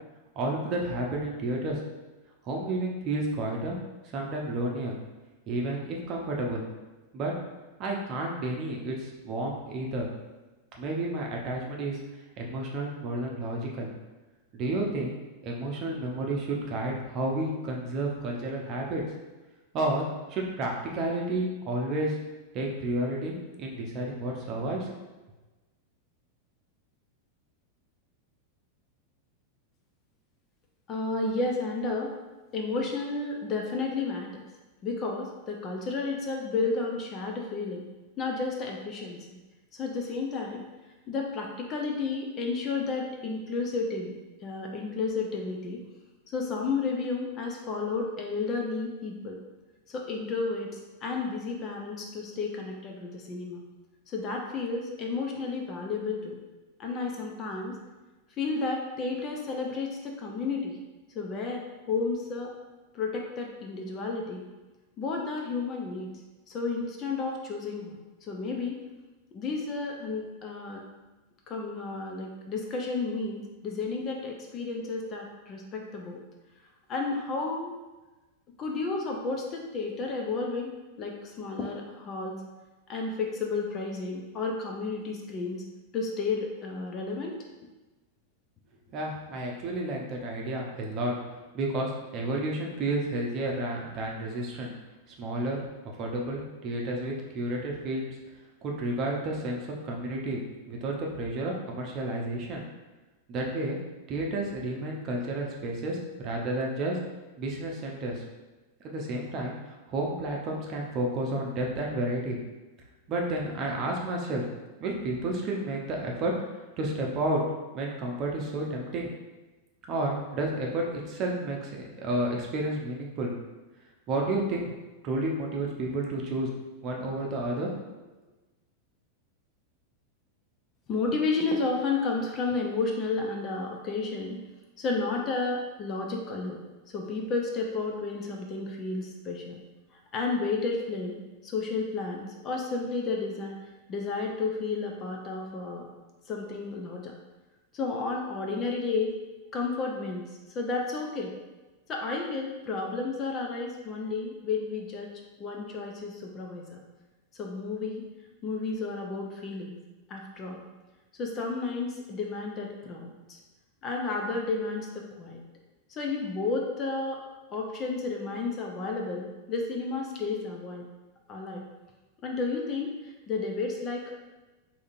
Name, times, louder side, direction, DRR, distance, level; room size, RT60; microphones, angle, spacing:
voice 1, 0.4-1.8 2.5-3.8 4.1-4.9 5.5-6.6 7.1-7.3 7.8-10.1 10.8-12.0 12.4-13.9 14.5-19.0 19.7-22.2 22.5-25.0 88.9-91.1 91.5-94.7 95.2-95.6 96.0-98.2 98.6-100.4 100.7-102.6 103.3-103.8 104.1-107.0 107.4-108.2 108.8-112.4 113.1-114.5 114.8-116.3 116.8-117.4 117.7-119.1 119.9-123.3 124.1-124.7 125.0-126.5 126.8-127.7, right 1 dB, 35° right, -1 dB, 0.8 m, -31 dB
voice 2, 30.9-32.1 32.5-34.4 34.8-37.8 38.2-39.2 39.7-40.6 41.1-44.1 44.4-45.8 46.3-49.4 49.9-53.6 54.1-56.4 56.8-57.7 58.4-60.8 61.1-62.5 62.9-64.4 65.0-66.1 66.5-68.0 68.3-68.8 69.3-70.8 71.5-76.2 76.9-77.7 78.6-80.7 81.0-82.4 82.9-85.6 85.9-87.4 130.9-134.4 134.8-136.6 136.9-139.6 140.1-143.5 143.9-145.9 146.3-147.1 147.7-149.1 149.5-150.2 150.5-151.3 151.9-155.1 155.4-156.8 157.4-158.0 158.4-159.8 160.1-160.6 161.2-163.4 163.8-165.4 165.9-167.2 167.5-170.9 171.3-171.6 172.2-172.9 173.3-174.1, left 4 dB, 30° left, 1 dB, 0.6 m, -32 dB
5.0 x 2.8 x 2.7 m, 1.2 s
figure-of-eight pair, 90°, 0 cm